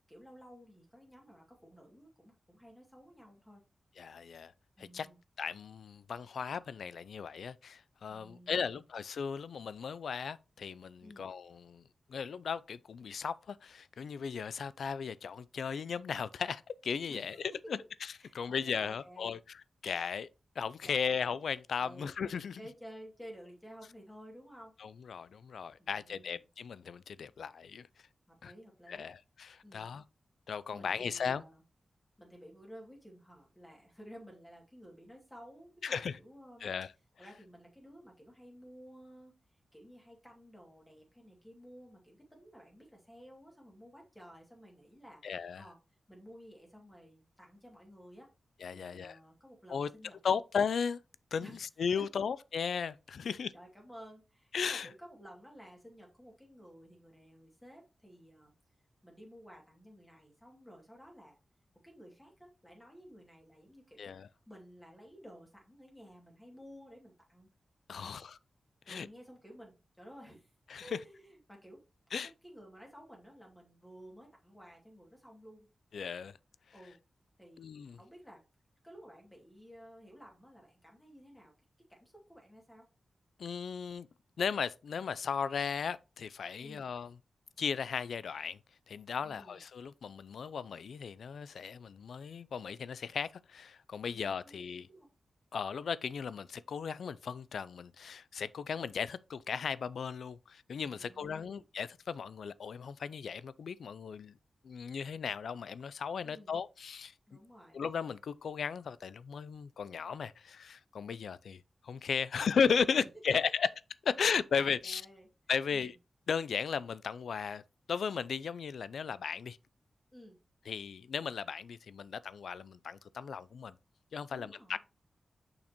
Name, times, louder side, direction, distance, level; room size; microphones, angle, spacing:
voice 1, 0.1-3.6 4.8-5.2 8.1-8.8 11.0-11.3 17.1-17.7 18.2-19.4 20.8-21.2 21.8-22.1 22.6-24.7 25.8-26.4 28.3-29.1 29.6-29.9 30.7-31.6 32.2-36.7 37.2-45.8 46.1-48.3 48.7-50.2 51.4-51.6 52.0-52.1 53.2-58.5 59.0-61.4 61.8-64.1 64.5-67.5 68.0-68.2 68.9-70.5 70.8-71.8 72.2-75.7 76.7-77.0 77.4-77.7 78.0-78.4 78.8-81.5 81.8-82.9 86.6-86.9 89.2-89.6 94.0-94.6 94.9-95.1 100.9-101.7 106.2-106.5 107.3-107.8 112.3-112.5 112.9-113.4 114.5-115.3 115.7-115.9 120.1-120.4 124.3-124.8, equal, 10° left, 2.3 m, -54 dB
voice 2, 4.0-4.5 4.8-5.1 5.4-11.8 12.1-17.4 17.7-20.3 20.6-22.6 24.8-27.9 28.4-28.5 28.9-30.0 30.5-31.4 35.8-36.2 36.6-36.9 45.2-45.6 48.6-49.2 49.7-49.9 50.2-51.0 51.3-53.5 54.5-54.9 64.0-64.3 67.9-68.4 68.9-69.1 70.7-71.0 72.1-72.3 75.9-76.4 77.6-78.0 83.4-84.1 84.4-87.2 87.6-88.6 88.9-94.9 95.5-104.4 104.6-107.1 107.7-113.7 114.1-115.0 115.5-116.0 116.3-117.6 117.9-119.6 120.7-123.8 124.1-124.8, left 6 dB, 85° left, 0.3 m, -36 dB
6.4 x 5.9 x 2.9 m
wide cardioid pair, 95°, 0 cm